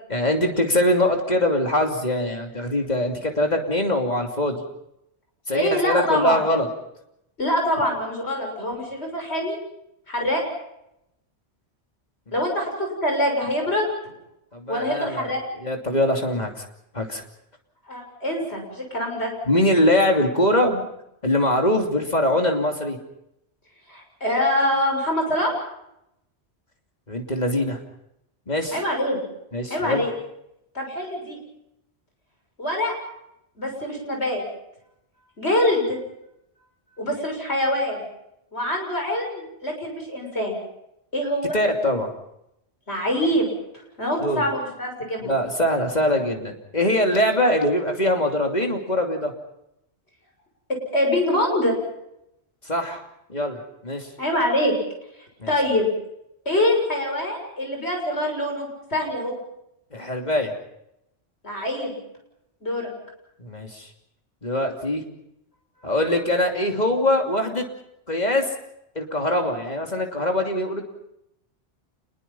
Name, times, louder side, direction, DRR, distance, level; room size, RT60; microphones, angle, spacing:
voice 1, 0.1-4.6 5.5-6.7 14.5-15.3 15.6-16.6 16.9-17.2 19.4-20.9 21.2-23.0 27.1-27.8 28.5-28.8 29.5-30.1 41.5-42.1 44.2-44.5 45.2-49.3 52.6-53.0 53.3-54.1 55.4-55.5 59.9-60.5 63.4-63.9 64.4-65.0 65.8-67.7 68.1-68.5 68.9-70.9, left 1 dB, 40° left, 3 dB, 3.0 m, -22 dB
voice 2, 5.5-6.4 7.4-9.6 10.1-10.4 12.3-13.8 14.7-15.4 17.9-19.3 23.9-25.5 28.7-29.2 29.7-30.1 30.8-31.4 32.6-33.0 33.6-34.4 35.4-36.0 37.0-38.0 38.5-40.6 41.1-41.6 42.9-43.5 44.0-45.3 50.9-51.8 54.2-54.7 55.5-55.9 56.5-59.3 61.4-61.9 62.6-62.9, left 1 dB, 70° left, 2 dB, 6.9 m, -24 dB
27.5 x 21.5 x 5.6 m, 0.82 s
omnidirectional pair, 1.2 m